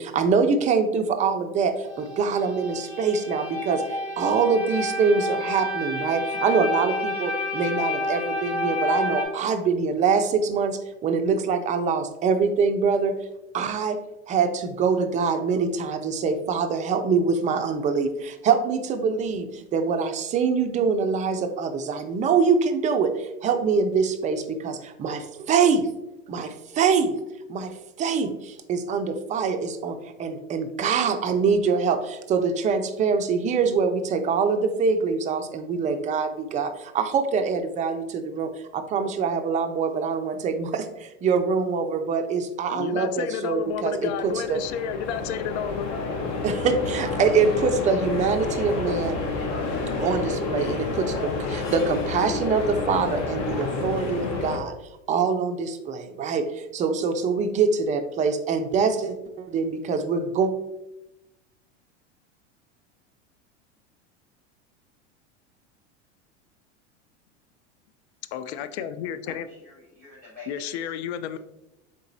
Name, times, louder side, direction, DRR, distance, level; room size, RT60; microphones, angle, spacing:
voice 1, 0.0-13.1 13.5-14.0 14.3-25.9 26.3-27.1 27.5-44.1 44.5-44.6 46.4-49.2 50.0-54.7 55.1-60.5, right 5 dB, 20° right, 7 dB, 0.3 m, -24 dB
sound 1, 1.8-9.3, left 1 dB, 5° right, 0.9 m, -29 dB
voice 2, 42.7-46.0 68.3-69.5 70.5-71.4, left 9 dB, 65° left, 12 dB, 0.5 m, -31 dB
sound 2, 43.7-54.6, left 3 dB, 45° left, 0.9 m, -29 dB
voice 3, 69.3-70.9, left 3 dB, 25° left, -7 dB, 1.2 m, -46 dB
3.9 x 3.7 x 2.6 m, 0.94 s
hypercardioid pair, 95°, 36 cm